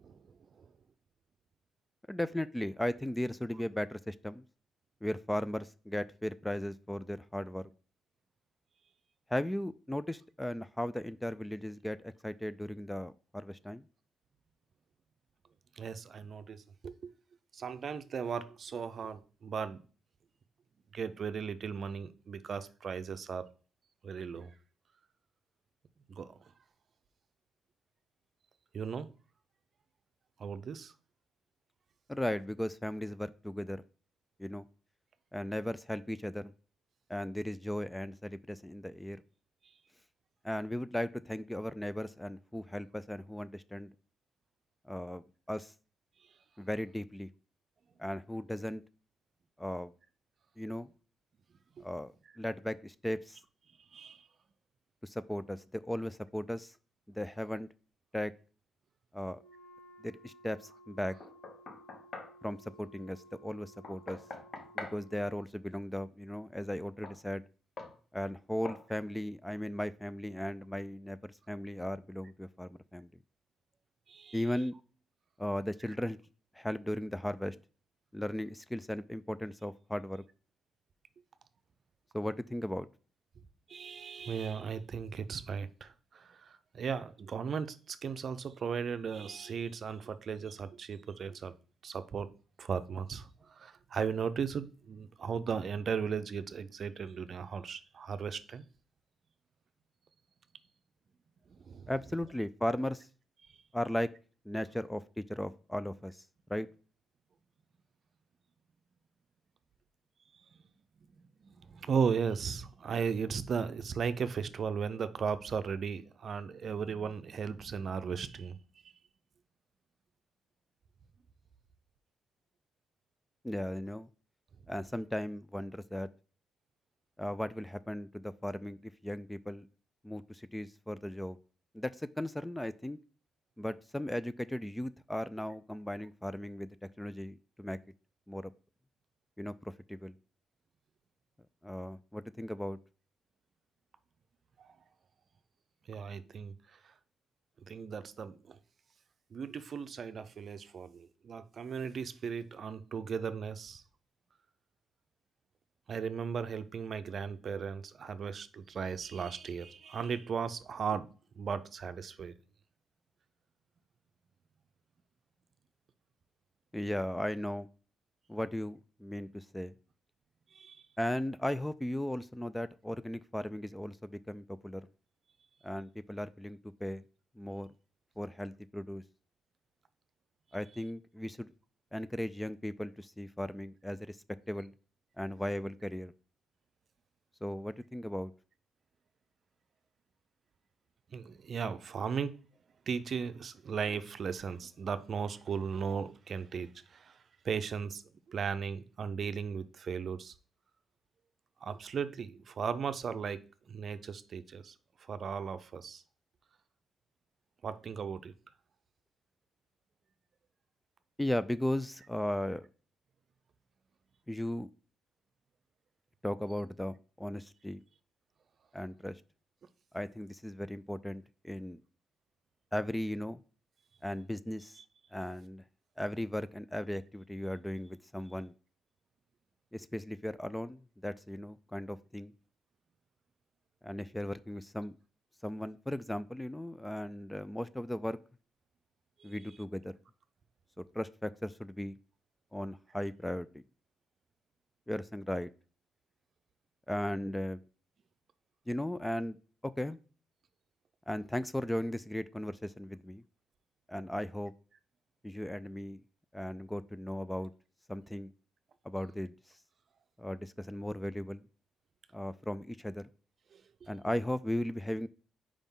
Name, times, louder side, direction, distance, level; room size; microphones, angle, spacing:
voice 1, 2.1-4.4 5.0-7.6 9.3-13.9 32.1-33.8 34.4-34.7 35.3-36.5 37.1-39.2 40.4-43.9 44.9-45.2 45.5-45.7 46.6-47.3 48.0-48.8 49.6-49.9 50.6-50.9 51.8-53.4 55.0-56.7 57.1-57.7 58.1-58.3 59.1-59.4 60.0-61.1 62.4-64.2 64.7-67.4 68.1-73.1 74.3-74.7 75.4-76.2 76.5-77.6 78.1-80.2 82.1-82.9 101.9-103.1 103.7-104.1 104.5-106.2 106.5-106.7 123.4-124.1 124.7-126.1 127.2-129.7 130.0-131.4 131.7-133.0 133.6-136.7 137.0-137.8 138.3-138.5 139.4-140.2 141.6-142.8 166.7-167.7 168.3-169.7 171.0-174.8 175.6-177.0 177.4-177.7 178.2-179.0 180.5-181.5 181.9-184.2 184.5-184.7 185.2-186.1 187.4-188.3 211.2-212.7 214.3-214.7 216.2-217.8 218.7-219.2 219.9-221.8 222.7-223.4 224.0-224.8 225.1-225.6 226.0-228.5 229.7-232.3 233.8-235.0 235.4-238.2 239.2-239.9 240.8-242.0 242.5-243.6 244.9-245.5 246.9-247.6 248.7-249.4 249.6-250.0 251.1-253.2 253.9-254.5 255.2-256.0 256.3-257.5 257.9-258.3 258.8-259.3 260.2-261.4 262.1-263.0 263.9-265.1, left 1 dB, 10° left, 0.3 m, -37 dB
voice 2, 15.8-17.1 17.5-19.8 20.9-23.5 24.0-24.5 26.1-26.4 28.7-29.1 30.4-30.9 51.8-51.9 53.9-54.3 74.1-74.4 83.7-91.5 91.8-92.3 92.6-98.6 101.5-101.9 111.2-111.3 111.6-118.6 144.6-144.7 145.9-146.5 146.8-146.9 147.7-148.6 149.3-153.8 155.9-161.1 161.4-162.3 170.5-170.8 191.1-192.4 192.9-197.2 197.4-198.0 198.3-200.3 201.6-203.4 203.7-204.7 205.0-206.0 207.6-208.3 224.8-224.9 239.2-239.5 263.5-263.9, right 6 dB, 55° right, 0.5 m, -37 dB
Wind instrument woodwind instrument, 59.3-65.4, right 1 dB, 65° left, 3.1 m, -57 dB
Knock, 61.2-62.4 63.8-65.0 67.0-67.2 67.8-68.0 68.7-68.9, left 3 dB, 50° left, 1.0 m, -44 dB
5.0 x 3.5 x 5.4 m
cardioid pair, 75°, 0 cm